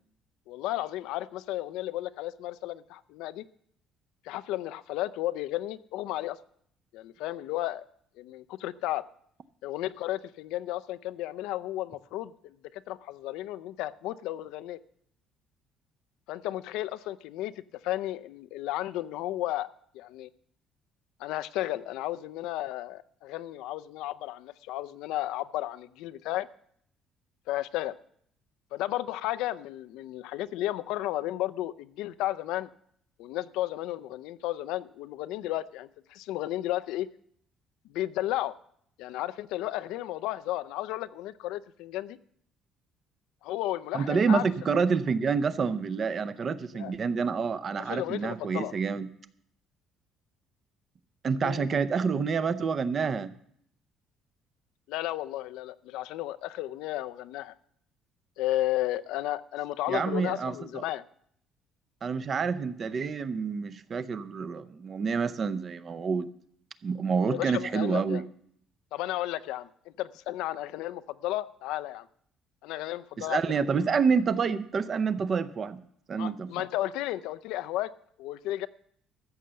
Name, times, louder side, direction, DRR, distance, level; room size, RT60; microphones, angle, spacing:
voice 1, 0.5-3.4 4.2-6.4 6.9-7.9 8.2-9.0 9.6-14.8 16.3-19.7 19.9-20.3 21.2-26.5 27.5-27.9 28.7-32.7 33.2-37.1 37.9-38.5 39.0-42.2 43.4-44.8 46.8-46.9 47.9-48.7 51.4-51.7 54.9-57.5 58.4-61.0 67.3-68.2 68.9-72.1 72.6-73.4 76.2-77.9 78.2-78.7, left 15 dB, 90° left, 13 dB, 0.5 m, -33 dB
voice 2, 43.9-49.1 51.2-53.3 59.9-60.8 62.0-66.3 66.8-68.2 73.2-75.8 76.1-76.6, right 5 dB, 30° right, 14 dB, 0.6 m, -28 dB
13.5 x 6.9 x 7.6 m, 0.66 s
cardioid pair, 170°, 0 cm